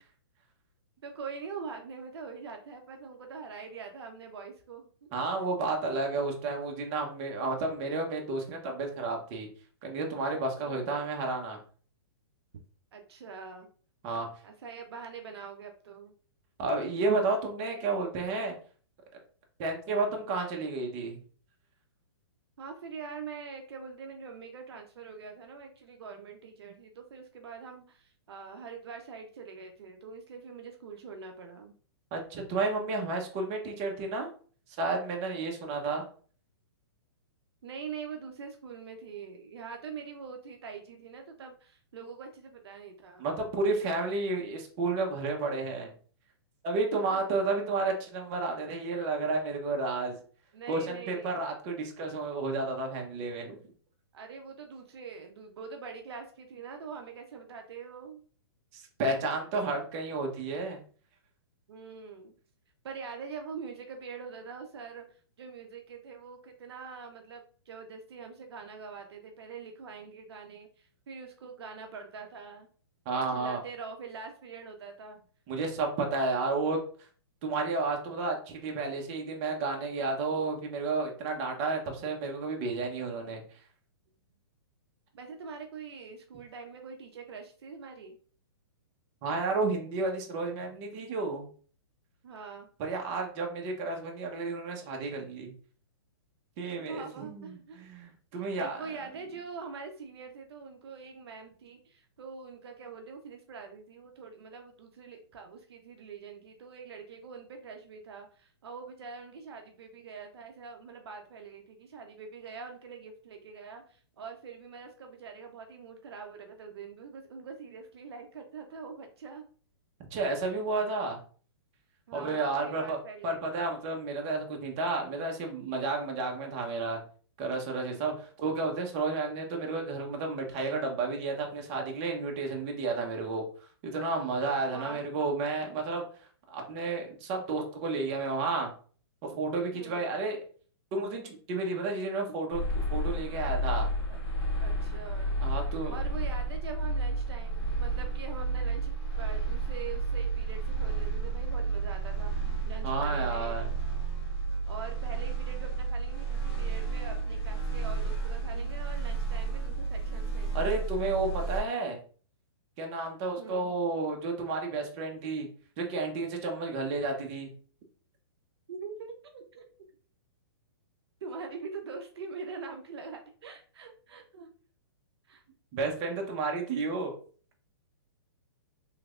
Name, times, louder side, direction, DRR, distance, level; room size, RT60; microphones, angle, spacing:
voice 1, 1.0-4.9 5.3-5.4 10.6-10.9 12.9-13.7 14.4-16.1 22.6-31.7 37.6-43.3 46.9-47.2 50.5-51.4 54.1-58.2 61.7-62.3 62.8-65.0 65.4-72.7 73.3-75.2 85.1-88.2 92.2-92.7 96.8-97.8 98.3-119.4 122.1-123.7 134.7-135.0 139.7-140.2 144.1-144.2 144.6-145.4 145.9-153.6 154.7-160.5 163.4-163.7 168.7-169.6 171.2-174.5 175.3-175.4, right 5 dB, 70° right, 4 dB, 0.6 m, -44 dB
voice 2, 5.1-9.5 9.8-11.6 14.0-14.3 16.6-18.5 19.6-21.2 32.1-34.3 34.8-36.0 43.2-45.9 46.6-50.2 50.7-53.6 58.7-60.8 73.1-73.6 75.5-76.8 77.4-83.4 89.2-91.5 92.8-95.5 96.6-98.8 120.1-121.2 122.1-123.0 123.2-127.0 127.4-133.4 133.8-136.1 136.5-138.7 139.2-140.4 140.9-142.6 142.9-143.9 145.4-146.0 152.8-153.7 160.5-162.0 162.8-165.5 165.8-167.5 175.7-177.1, right 3 dB, 35° right, 2 dB, 0.8 m, -31 dB
sound 1, 142.5-161.6, right 3 dB, 65° left, 1.5 m, -31 dB
3.2 x 3.1 x 2.4 m, 0.43 s
hypercardioid pair, 140°, 14 cm